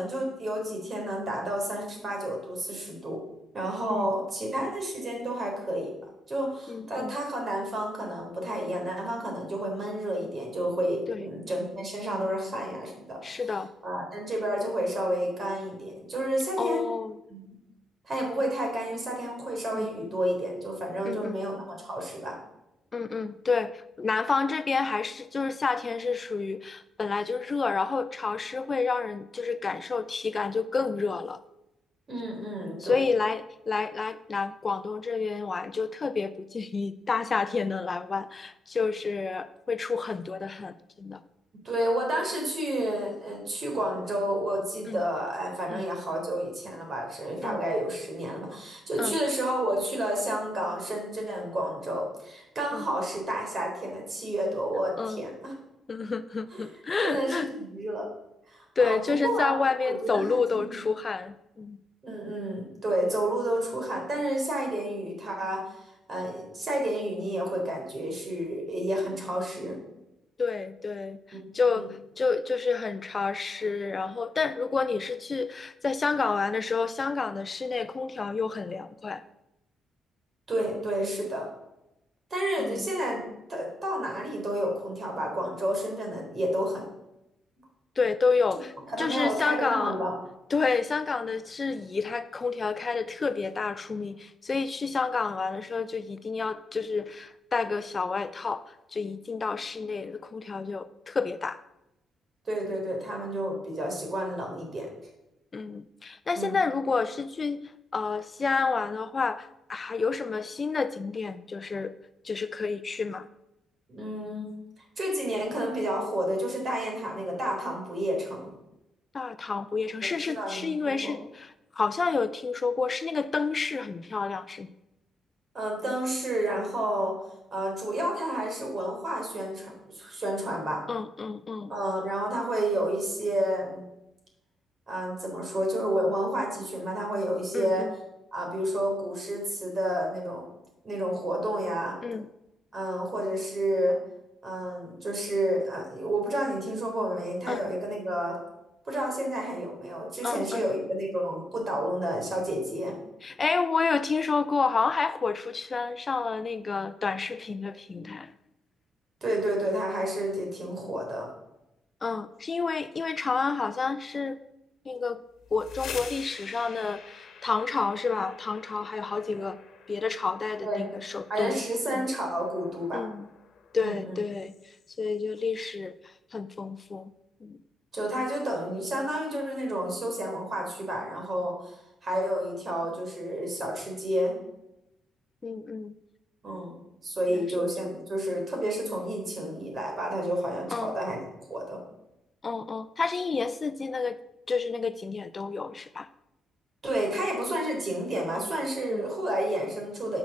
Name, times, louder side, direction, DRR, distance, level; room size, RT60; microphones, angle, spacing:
voice 1, 0.0-3.2 3.5-5.9 6.3-13.4 13.8-16.9 17.3-17.4 18.1-22.4 32.1-33.1 41.6-55.5 56.5-56.7 57.0-58.1 58.5-60.8 62.0-65.8 66.1-69.8 71.3-71.4 71.7-71.8 80.5-81.5 82.3-83.2 83.5-86.9 88.9-90.2 102.4-104.9 106.4-106.5 113.9-114.5 115.0-118.5 120.0-121.2 125.5-127.1 127.5-130.8 131.7-133.8 134.9-137.9 138.3-140.5 140.8-142.0 142.7-144.0 144.4-148.4 148.9-152.9 159.2-161.3 170.6-170.9 171.3-173.0 173.8-174.2 177.9-181.8 182.0-184.4 186.4-186.7 187.0-191.2 191.5-191.8 196.8-200.2, right 1 dB, 45° right, 1 dB, 4.0 m, -30 dB
voice 2, 6.7-7.2 11.1-11.2 13.2-13.7 16.6-17.2 19.7-19.9 21.0-21.4 22.9-31.4 32.8-41.2 44.9-45.1 45.7-45.9 47.4-47.6 49.0-49.2 52.7-52.9 55.0-55.2 55.9-57.5 58.8-61.8 70.4-71.9 72.2-79.2 82.6-82.9 88.0-90.0 90.5-101.6 105.5-111.9 112.2-113.3 119.1-124.7 130.9-131.7 137.5-137.9 142.0-142.3 147.5-147.6 150.2-150.6 153.2-158.3 162.0-164.4 164.9-165.2 165.5-169.6 169.9-171.6 171.9-172.0 172.9-173.3 173.7-174.5 175.0-177.1 177.4-177.6 185.4-185.9 187.3-187.5 190.7-190.9 192.4-194.2 194.5-196.1 198.4-198.5 198.9-199.0, left 4 dB, 40° left, 13 dB, 0.5 m, -29 dB
sound 1, 165.4-175.1, left 7 dB, 70° left, 1.2 m, -47 dB
8.6 x 6.2 x 6.3 m, 0.88 s
supercardioid pair, 65°, 0 cm